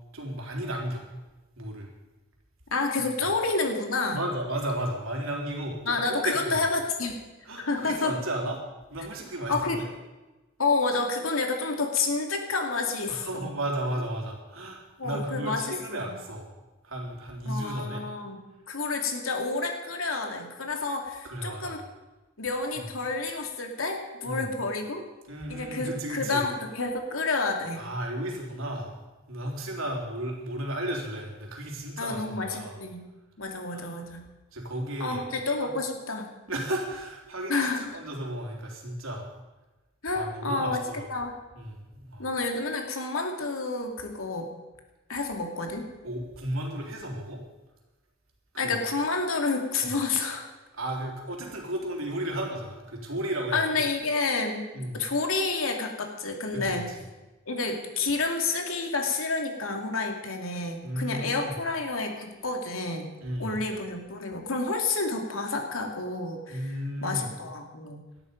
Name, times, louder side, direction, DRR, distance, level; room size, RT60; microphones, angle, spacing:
voice 1, 0.1-1.0 1.6-1.9 3.2-3.3 4.1-6.6 7.4-8.6 8.9-9.8 13.1-16.5 16.8-18.0 21.2-21.8 22.7-22.8 24.2-24.5 25.3-26.4 27.8-29.0 29.3-32.8 33.7-34.0 34.5-35.3 35.6-35.7 36.5-39.3 40.1-41.1 41.5-42.3 46.0-47.4 48.6-48.8 49.8-49.9 50.7-53.8 54.7-55.0 56.5-56.8 60.8-61.5 63.2-63.6 66.5-67.3, right 1 dB, 90° right, 0 dB, 3.7 m, -34 dB
voice 2, 2.7-4.2 5.9-7.2 7.6-8.1 9.5-9.8 10.6-13.5 15.0-16.1 17.5-18.4 18.7-21.8 22.4-25.0 25.5-27.8 32.0-33.1 33.4-34.2 35.0-36.3 37.5-37.9 40.0-40.8 41.1-41.3 42.2-44.5 45.1-45.9 48.6-50.5 53.5-54.7 54.9-56.9 57.5-63.1 63.4-66.6 67.0-68.0, left 3 dB, 90° left, 3 dB, 2.6 m, -29 dB
18.5 x 13.0 x 5.3 m, 1.1 s
head